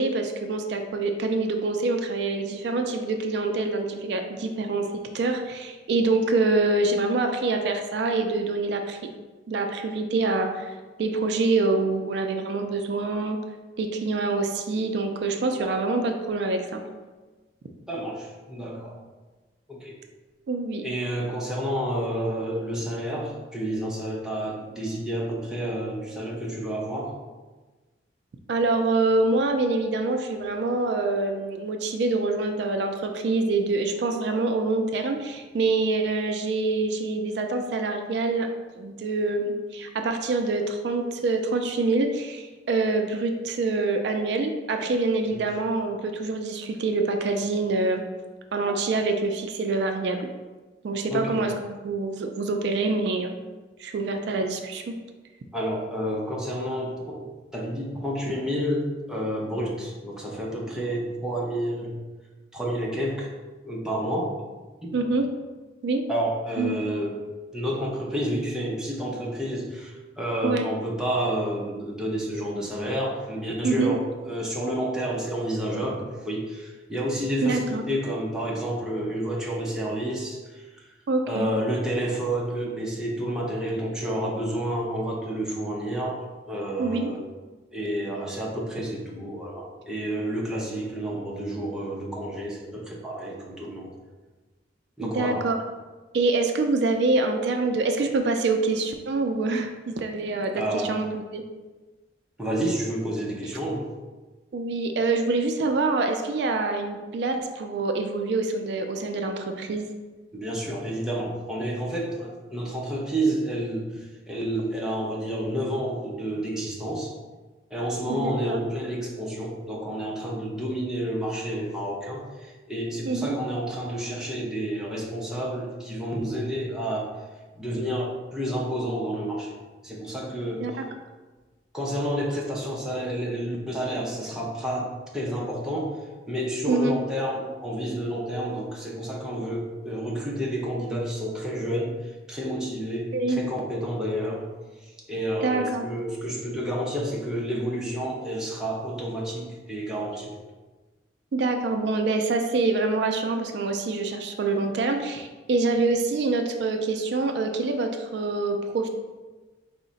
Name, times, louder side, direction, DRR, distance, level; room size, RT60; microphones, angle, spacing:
voice 1, 0.0-4.9 5.1-9.0 9.5-13.4 13.8-16.8 20.5-20.8 28.5-38.5 38.8-48.0 48.5-50.3 50.8-53.4 53.8-54.9 64.9-65.3 65.8-66.0 66.6-66.7 70.4-70.7 73.6-73.9 77.4-77.8 81.1-81.5 86.8-87.1 95.0-95.6 96.1-101.1 101.3-101.4 104.5-109.9 118.2-118.6 123.0-123.4 130.6-130.8 136.7-136.9 143.1-143.4 145.4-145.8 151.3-158.9, right 3 dB, 65° right, 5 dB, 0.3 m, -25 dB
voice 2, 17.9-19.0 19.7-20.0 20.8-27.1 45.3-45.4 51.1-51.4 55.5-57.3 57.5-62.0 62.5-63.3 63.7-64.4 64.8-64.9 66.1-67.2 67.5-80.6 81.3-87.2 87.7-93.9 95.0-95.5 100.5-100.9 102.4-103.9 110.3-117.1 117.7-127.1 127.6-129.6 129.8-130.6 131.7-135.9 136.3-142.0 142.3-144.4 145.1-150.3, right 1 dB, 5° right, -4 dB, 0.6 m, -30 dB
4.7 x 2.1 x 3.9 m, 1.2 s
head